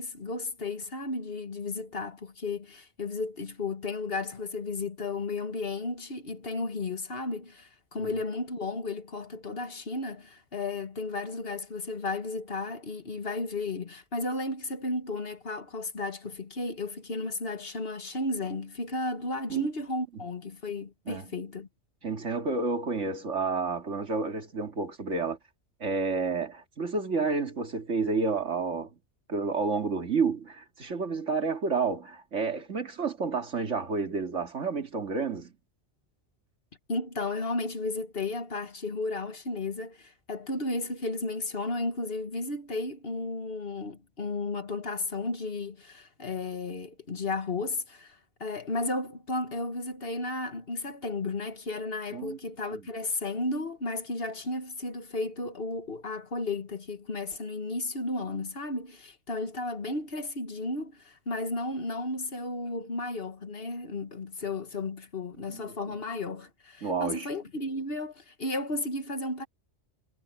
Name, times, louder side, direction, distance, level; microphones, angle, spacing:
voice 1, 0.0-21.7 36.9-69.5, left 2 dB, 55° left, 1.8 m, -34 dB
voice 2, 22.0-25.4 25.8-28.9 29.3-35.5 52.1-52.4 52.7-52.8 65.5-65.9 66.8-67.3, right 4 dB, 90° right, 2.5 m, -30 dB
omnidirectional pair, 1.2 m